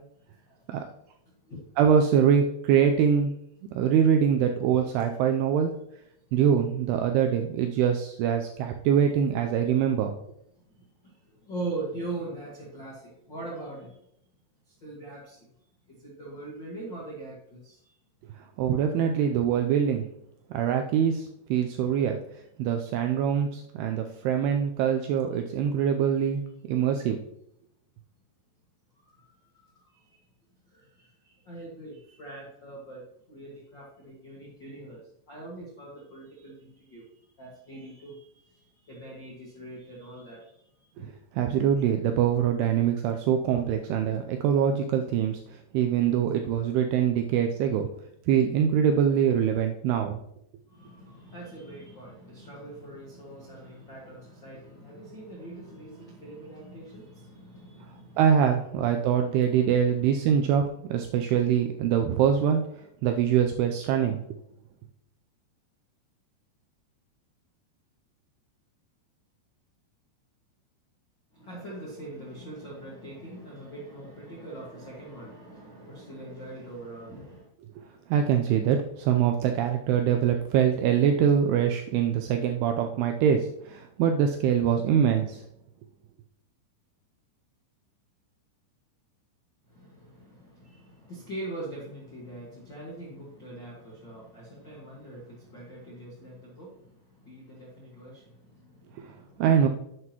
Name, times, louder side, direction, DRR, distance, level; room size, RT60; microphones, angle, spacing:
voice 1, 1.2-1.6 3.7-3.8 6.3-6.4 10.7-14.0 14.7-15.5 15.9-18.0 28.9-30.2 30.6-41.1 50.7-58.2 58.9-60.3 71.3-77.5 89.6-99.6, right 2 dB, 60° left, -5 dB, 1.2 m, -42 dB
voice 2, 1.8-3.3 3.7-5.7 6.3-10.1 18.6-20.1 20.5-22.2 22.6-26.4 26.7-27.2 41.0-41.1 41.4-45.4 45.7-47.9 48.3-50.2 58.2-60.6 60.9-62.6 63.0-64.2 77.8-77.9 78.1-85.4 99.0-99.1 99.4-99.7, right 8 dB, 85° right, 4 dB, 2.3 m, -24 dB
11.0 x 7.8 x 3.0 m, 0.75 s
omnidirectional pair, 5.2 m